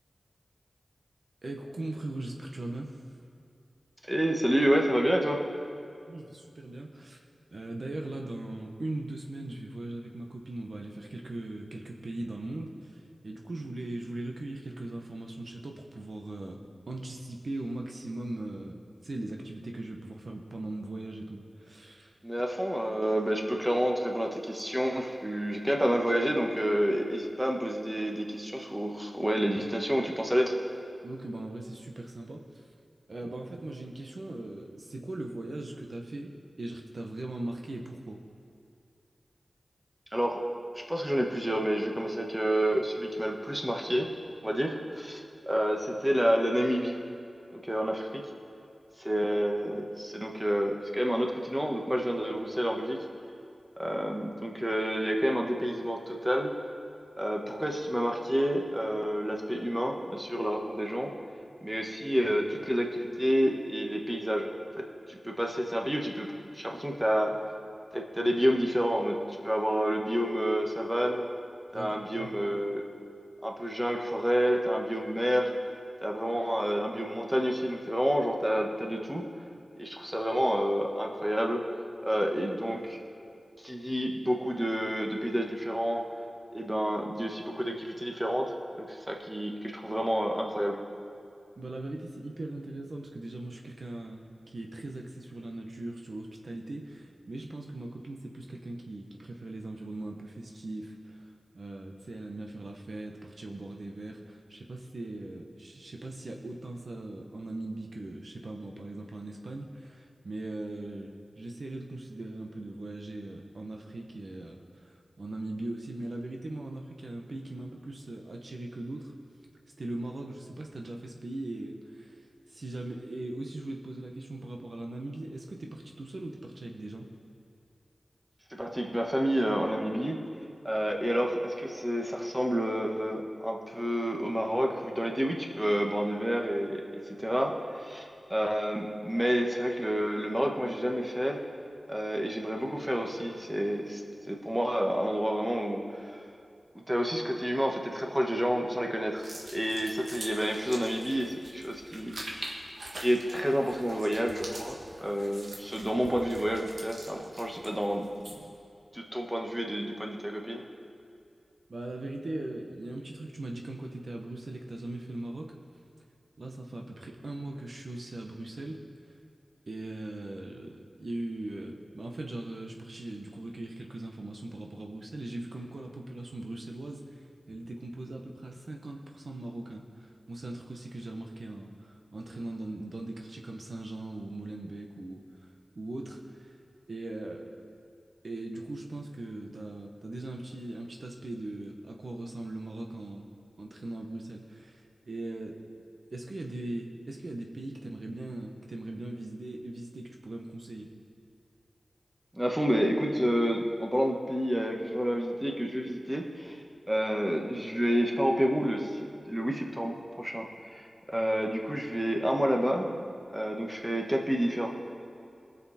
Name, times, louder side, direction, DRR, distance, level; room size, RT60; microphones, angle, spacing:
voice 1, 1.4-3.0 6.1-7.2 7.5-16.6 16.9-22.2 31.0-32.6 33.1-38.2 71.7-72.3 91.6-119.1 119.8-127.1 161.7-165.5 166.4-169.2 169.7-186.6 186.9-187.6 188.2-193.3 193.6-195.6 196.1-200.9, right 2 dB, 65° right, 1 dB, 1.1 m, -39 dB
voice 2, 4.0-5.4 22.2-30.6 40.1-40.4 40.7-44.1 44.4-47.0 47.5-48.2 49.0-53.0 53.8-56.5 57.2-61.1 61.6-67.3 67.9-69.2 69.4-71.2 71.7-72.8 73.4-75.5 76.0-79.3 79.8-81.6 82.0-83.0 83.6-86.0 86.5-88.5 88.8-90.8 128.5-130.2 130.6-141.4 141.9-144.0 144.3-146.2 146.9-149.3 149.5-152.6 152.9-158.1 158.9-160.6 202.3-206.6 206.9-209.0 209.3-212.9 213.3-214.7, equal, 10° right, 1 dB, 1.5 m, -29 dB
sound 1, 149.2-158.6, right 1 dB, 80° right, 1.6 m, -44 dB
20.5 x 7.0 x 4.3 m, 2.5 s
wide cardioid pair, 55°, 0 cm